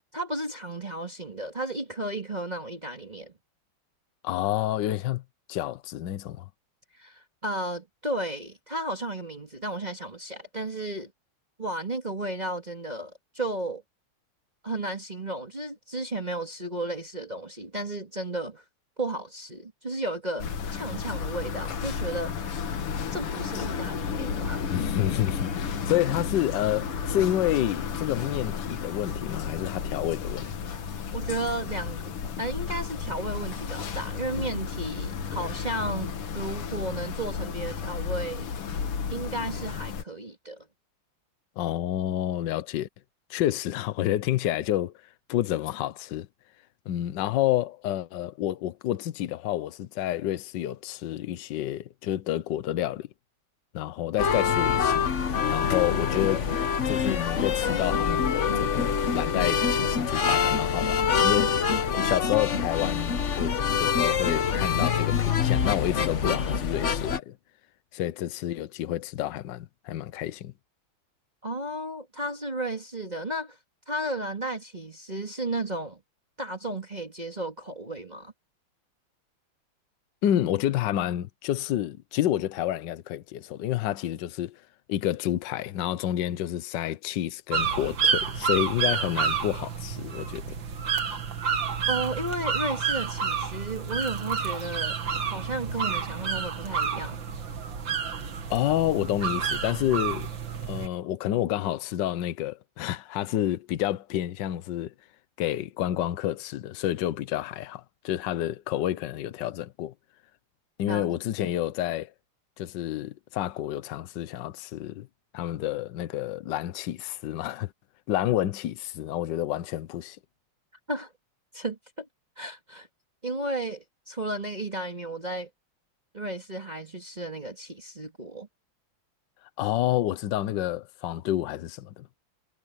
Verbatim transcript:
它不是长条形的，它是一颗一颗那种意大利面。哦，有点像饺子那种吗？呃，对，它好像有一个名字，但我现在想不起来。但是，哇，那个味道真的就很难形容，就是之前没有吃过类似的东西，但是真的不好吃，就是有一个呛呛的味道，就觉得这不是意大利面吗？所以它是呃，是因为这个面体的问题吗？还是它调味的问题？我觉得两个，呃，应该是调味问题比较大，因为面体好像如果能做成别的调味，应该是还可以的。哦，了解，确实啊，我觉得听起来就不怎么好吃。嗯，然后呃，我我我自己的话，我是在瑞士有吃一些就是德国的料理，然后但是在苏黎世，然后我觉得就是能够吃到他们的这个蓝带起司猪排还蛮好玩的，因为小时候台湾有有时候会看到这个品相，但我一直都不知道它是瑞士来的，所以这次有机会吃到还蛮还蛮开心。哦，它是瑞士的，那它的蓝带起司是那种大众可以接受的口味吗？嗯，我觉得还蛮，就是其实我觉得台湾人应该是可以接受的，因为它其实就是一个猪排，然后中间就是塞 cheese 跟火腿，所以应该很难不好吃，我觉得。哦，因为瑞士的起司，我有时候觉得好像跟我们想象中的不太一样。哦，我懂你意思，但是呃，我可能我刚好吃到那个，它是比较偏向是给观光客吃的，所以就比较还好，就是它的口味可能有调整过。因为我之前也有在就是法国有尝试想要吃他们的那个蓝起司嘛，蓝纹起司，然后我觉得完全不行。真的，因为除了那个意大利面，我在瑞士还去吃了那个起司锅。哦，我知道那个 fondue 还是什么的。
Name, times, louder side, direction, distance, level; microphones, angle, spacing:
voice 1, 0.1-3.3 6.9-11.1 11.6-13.8 14.6-18.6 19.0-22.4 23.1-24.8 31.1-38.5 39.1-40.7 71.4-73.6 73.9-76.0 76.4-78.3 91.9-97.2 110.9-111.1 120.9-121.1 121.5-122.1 122.4-122.9 123.2-125.5 126.1-128.5, right 1 dB, 20° right, 2.0 m, -33 dB
voice 2, 4.2-5.2 5.5-6.5 24.7-30.5 41.6-42.9 43.3-44.9 45.3-46.3 46.9-53.1 53.7-55.0 55.5-56.4 56.8-67.4 67.9-70.5 80.2-84.6 84.9-90.4 98.5-100.3 100.5-104.9 105.4-109.9 110.8-112.1 112.6-115.1 115.3-117.7 118.1-120.2 129.6-132.1, left 13 dB, 65° left, 1.3 m, -29 dB
sound 1, 20.4-40.0, left 6 dB, 85° left, 2.4 m, -33 dB
sound 2, 54.2-67.2, left 7 dB, 45° left, 1.1 m, -25 dB
sound 3, 87.5-100.9, right 6 dB, 60° right, 2.6 m, -29 dB
omnidirectional pair, 2.4 m